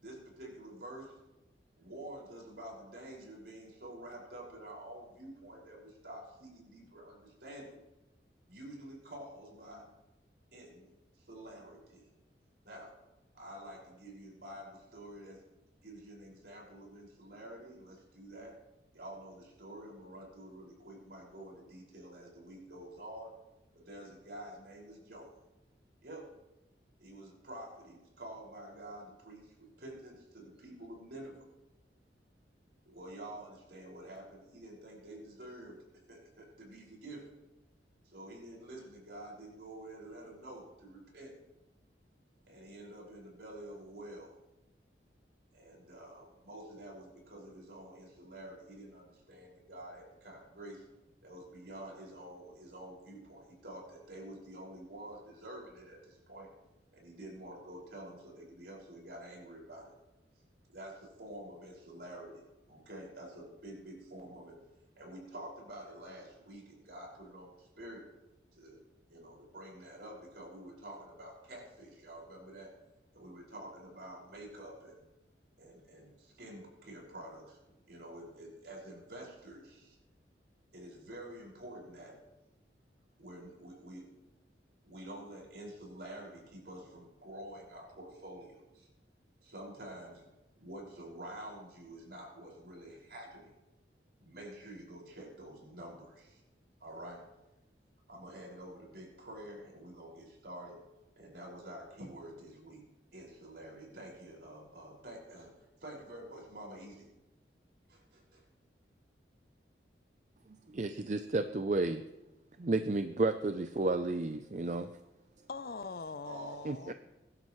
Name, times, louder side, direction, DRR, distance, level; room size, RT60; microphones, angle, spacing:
voice 1, 0.0-1.1 1.8-7.8 8.5-9.8 10.5-10.9 11.2-12.0 12.6-12.9 13.3-15.4 15.8-18.5 18.9-23.3 23.7-25.3 26.0-26.3 27.0-31.4 32.9-35.8 36.1-37.2 38.0-41.3 42.5-44.3 45.5-50.8 51.2-56.5 56.9-59.9 60.7-64.5 64.9-68.0 68.5-68.8 69.1-72.7 73.1-75.0 75.6-77.6 77.9-80.0 80.7-82.2 83.2-84.3 84.8-88.9 89.4-90.3 90.6-93.6 94.2-96.4 96.8-97.2 98.1-100.8 101.2-102.8 103.1-105.5 105.8-107.1 107.9-108.4 116.2-116.6, right 1 dB, 65° right, -2 dB, 5.6 m, -48 dB
voice 2, 110.7-112.0 112.6-114.9 116.6-116.9, right 2 dB, 40° right, 9 dB, 0.5 m, -32 dB
voice 3, 115.5-116.9, left 4 dB, 55° left, 14 dB, 0.5 m, -42 dB
22.5 x 12.0 x 3.2 m, 0.99 s
head